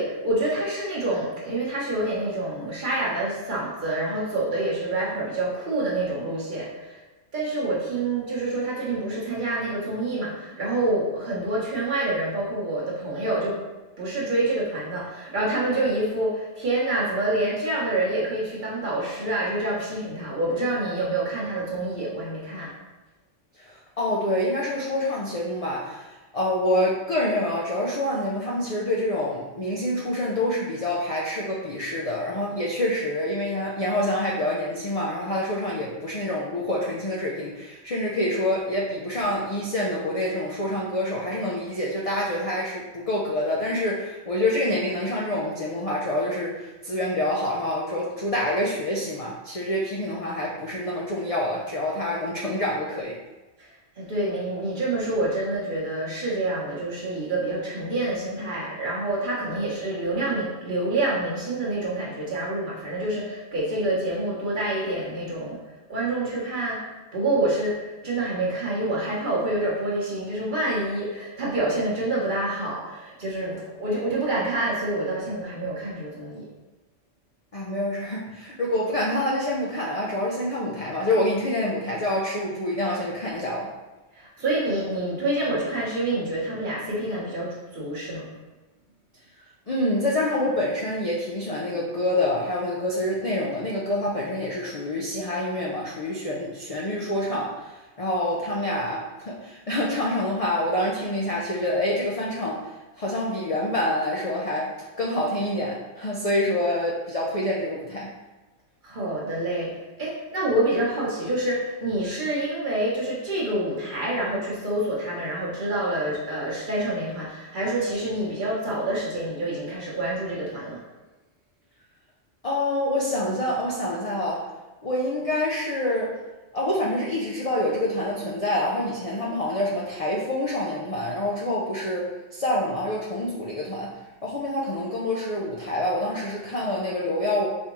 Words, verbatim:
我觉得他是那种因为他是有点那种沙哑的嗓子，然后走的也是 rapper 比较酷的那种路线。但是我听就是说他最近不是参加那个综艺嘛，然后很多圈外的人，包括我的朋友，就不是追这个团的，然后他们就一副天呐，怎么连这样的人也可以去当导师啊，就这样批评他。我不知道你有没有看他的综艺，我还没看。哦，对，应该是个说唱节目吧。呃，我个人认为啊，只要是说唱节目，他们其实对这种明星出身都是比较排斥和鄙视的。然后也确实，因为严严浩翔还比较年轻嘛，然后他的说唱也不是那种炉火纯青的水平，甚至可以说也比不上一线的国内这种说唱歌手，还是能理解，就大家觉得他还是不够格的。但是我觉得这个年龄能上这种节目的话，主要就是资源比较好，然后主主打一个学习嘛。其实这些批评的话还不是那么重要了，只要他能成长就可以。哎，对你，你这么说，我真的觉得是这样的，就是一个比较沉淀的心态，然后他可能也是流量明流量明星的那种感觉加入嘛，反正就是给这个节目多带一点那种观众去看。不过我是真的还没看，因为我害怕我会有点玻璃心，就是万一他表现的真的不大好，就是我就我就不敢看，所以我到现在还没有看这个综艺。啊，没有事儿。如果不敢看的话，就先不看，然后主要是先看舞台嘛。就是我给你推荐的舞台叫《耻辱柱》，一定要先去看一下哦。所以你你推荐我去看，是因为你觉得他们俩 C P 感比较足，是吗？嗯，再加上我本身也挺喜欢那个歌的，还有那个歌词内容的。那个歌它本身也是属于嘻哈音乐嘛，属于旋旋律说唱。然后他们俩唱唱的话，我当时听了一下，其实觉得哎，这个翻唱好像比原版来说还更好听一点，所以说比较推荐这个舞台。好的嘞，哎，那我比较好奇，就是你是因为就是这个舞台，然后去搜索他们，然后知道了呃时代少年团，还是说其实你比较早的时间你就已经开始关注这个团了？哦，我想一下，我想一下哦，我应该是啊，我反正是一直知道有这个团的存在，然后以前他们好像叫什么台风少年团，然后之后不是散了嘛，然后又重组了一个团，然后后面他可能更多是舞台吧，我当时是看了那个刘耀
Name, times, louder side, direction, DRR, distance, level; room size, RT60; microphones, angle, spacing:
voice 1, 0.0-7.0 7.3-13.6 14.0-22.7 53.6-53.7 54.0-65.6 65.9-66.8 67.1-76.4 84.1-88.3 108.8-120.8, right 2 dB, 45° right, -5 dB, 1.0 m, -27 dB
voice 2, 23.6-53.2 77.5-83.7 89.7-108.1 122.4-124.5 124.8-126.2 126.5-133.9 134.2-137.5, left 1 dB, 50° left, -4 dB, 0.4 m, -27 dB
4.4 x 3.4 x 2.9 m, 1.1 s
omnidirectional pair, 1.2 m